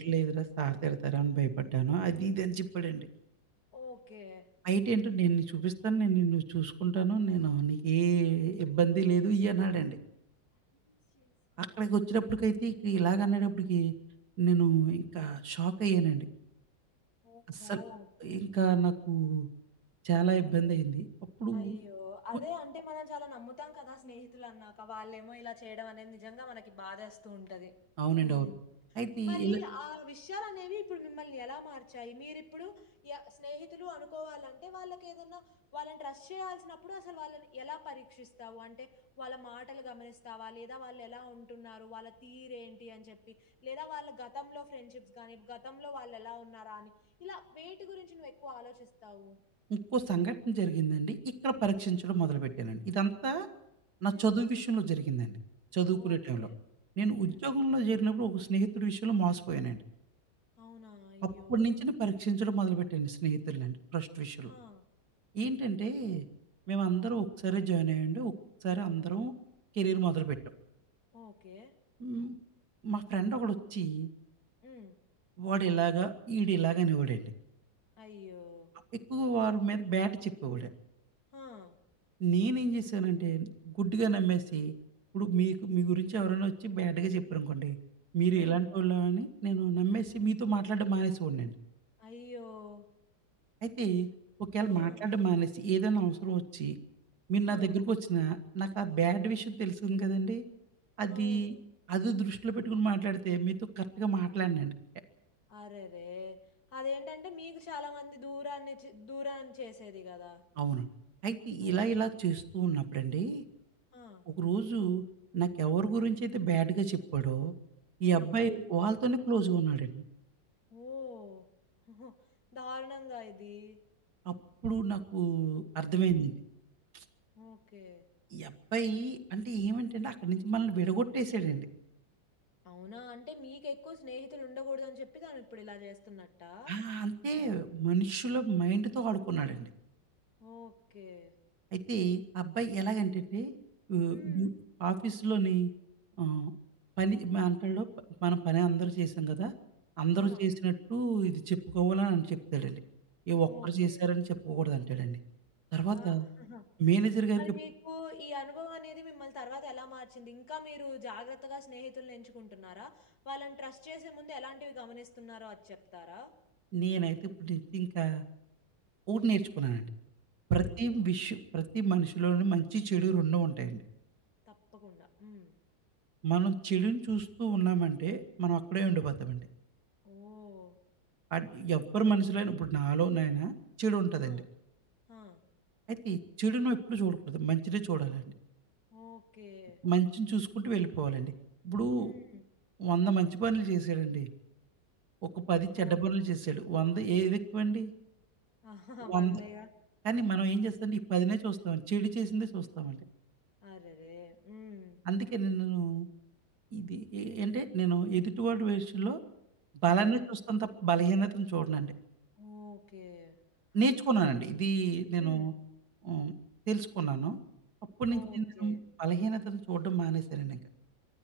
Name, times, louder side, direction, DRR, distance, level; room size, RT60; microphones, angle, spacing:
voice 1, 0.0-3.1 4.6-10.0 11.6-13.9 14.4-16.2 17.5-17.8 18.2-19.5 20.0-21.1 21.4-21.8 28.0-28.5 29.0-29.6 49.7-51.2 51.4-53.5 54.0-55.3 55.7-56.5 57.0-59.8 61.2-64.5 65.3-66.2 66.7-68.3 68.6-69.3 69.7-70.4 72.0-72.4 72.8-74.1 75.4-77.3 79.1-80.7 82.2-84.7 85.1-87.8 88.1-91.5 93.6-94.1 94.4-96.8 97.3-100.4 101.0-101.6 101.9-104.7 110.6-110.9 111.2-113.4 114.3-115.0 115.3-117.5 118.0-120.0 124.3-124.4 124.6-126.3 126.9-127.0 128.3-131.7 136.7-139.7 141.7-143.6 143.9-144.5 144.8-145.7 146.2-146.5 147.0-147.9 148.2-149.5 150.0-152.8 153.3-155.2 155.7-156.3 156.8-157.4 166.7-168.2 169.1-169.9 170.5-173.8 176.2-179.4 181.3-184.4 185.9-188.2 189.8-191.3 191.6-192.1 192.8-194.3 195.2-197.9 199.0-199.4 200.0-203.0 205.1-206.1 206.7-209.2 209.8-211.9 213.7-215.5 216.0-216.3 216.7-217.4 218.0-220.6, right 6 dB, 55° right, 9 dB, 2.2 m, -30 dB
voice 2, 3.7-4.5 10.9-11.3 17.2-18.1 21.5-27.7 28.2-28.6 29.2-35.5 35.7-38.9 39.2-43.4 43.6-46.9 47.2-49.4 54.1-54.4 56.0-56.6 57.2-57.5 60.6-61.7 64.5-64.8 71.1-71.7 74.6-74.9 78.0-78.7 81.3-81.8 88.3-88.7 92.0-92.9 94.7-95.0 97.5-97.7 101.1-101.6 105.5-106.4 106.7-110.4 111.6-112.0 113.9-114.2 118.0-118.4 120.7-121.4 121.9-122.2 122.5-123.8 126.0-126.4 127.4-128.1 132.6-136.8 140.4-141.3 144.1-144.5 150.2-150.5 153.4-154.0 155.9-156.6 157.4-166.3 170.5-170.8 174.5-175.5 180.0-180.8 184.2-184.4 185.1-185.4 188.9-189.8 192.0-192.4 195.7-196.1 198.6-199.7 203.6-205.0 209.9-210.3 212.4-213.4 215.2-215.5 218.1-218.8, left 4 dB, 55° left, 7 dB, 2.4 m, -45 dB
26.0 x 23.0 x 4.6 m, 0.83 s
omnidirectional pair, 2.0 m